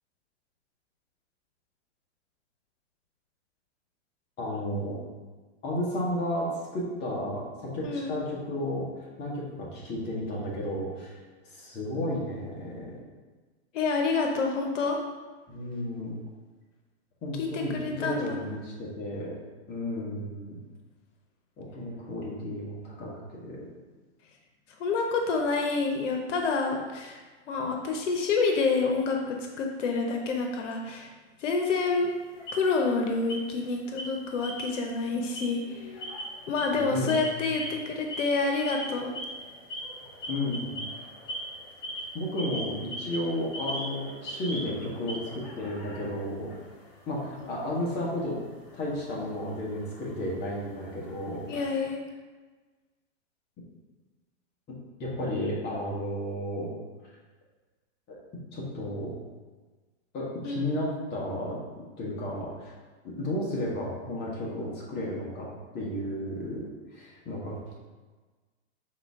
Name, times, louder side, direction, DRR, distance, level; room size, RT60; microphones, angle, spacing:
voice 1, 4.4-5.0 5.6-6.5 6.7-11.2 11.4-13.0 15.5-16.1 17.2-19.3 19.7-20.6 21.6-23.1 23.4-23.6 36.8-37.5 40.3-40.8 42.1-46.7 47.1-48.4 48.7-51.4 51.7-51.9 55.0-56.7 58.1-58.2 58.5-59.1 60.1-61.6 62.0-62.7 63.0-65.5 65.7-67.5, left 1 dB, 30° left, -4 dB, 1.7 m, -33 dB
voice 2, 13.7-15.0 17.4-18.4 24.8-27.2 27.5-31.1 31.4-32.1 32.5-35.9 36.5-39.1 51.5-52.0 60.4-60.6, left 4 dB, 85° left, 2 dB, 0.9 m, -28 dB
sound 1, 31.9-33.0 33.3-33.7 34.0-34.9 35.2-51.6, equal, 50° left, 1.5 m, -41 dB
6.4 x 4.0 x 3.6 m, 1.3 s
hypercardioid pair, 140°, 36 cm